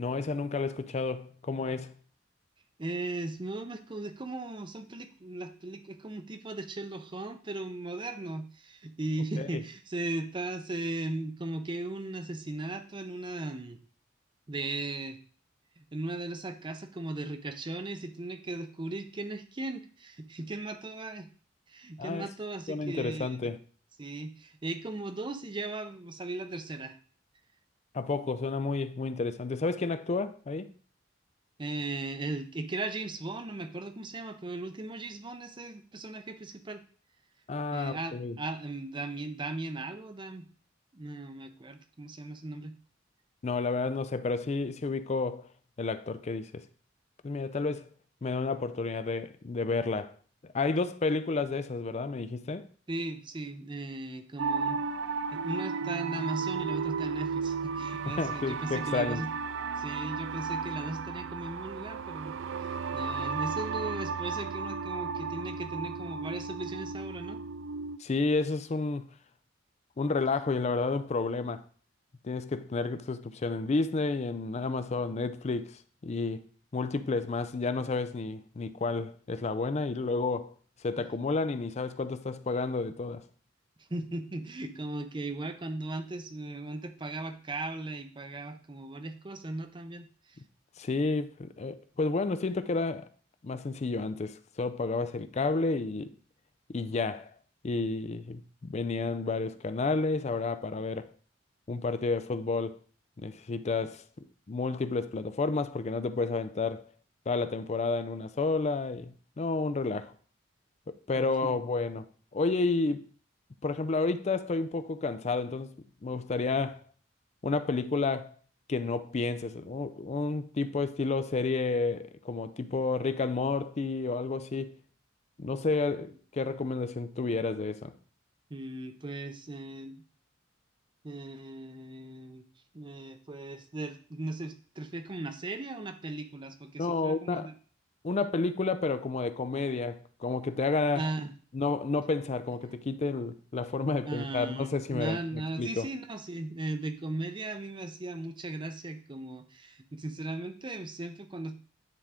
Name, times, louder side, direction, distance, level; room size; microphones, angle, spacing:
voice 1, 0.0-2.0 9.4-9.6 22.0-22.3 22.7-23.6 27.9-30.7 37.5-38.4 43.4-45.5 45.8-46.7 47.2-47.9 48.2-50.1 50.4-52.7 58.1-59.2 68.0-69.1 70.0-71.6 72.2-76.4 76.7-80.5 80.8-83.3 90.8-93.1 93.4-96.1 96.7-97.3 97.6-101.1 101.7-102.8 103.2-104.0 104.5-106.9 107.3-110.1 110.9-112.1 112.3-113.1 113.6-115.7 116.0-116.8 117.4-118.3 118.7-124.8 125.4-127.9 136.8-137.5 138.0-141.0 141.5-145.9, left 3 dB, 35° left, 0.4 m, -31 dB
voice 2, 2.8-13.8 14.5-15.2 15.8-21.3 21.7-23.5 24.0-27.0 31.6-36.8 37.7-40.5 40.9-42.7 52.9-54.8 55.3-59.3 59.8-62.4 62.9-67.4 83.9-90.4 111.2-111.6 128.5-130.0 131.0-132.4 132.7-137.5 141.0-141.3 144.1-151.6, right 2 dB, 25° right, 0.6 m, -37 dB
sound 1, 54.4-68.0, right 5 dB, 75° right, 0.4 m, -34 dB
9.7 x 3.7 x 3.5 m
head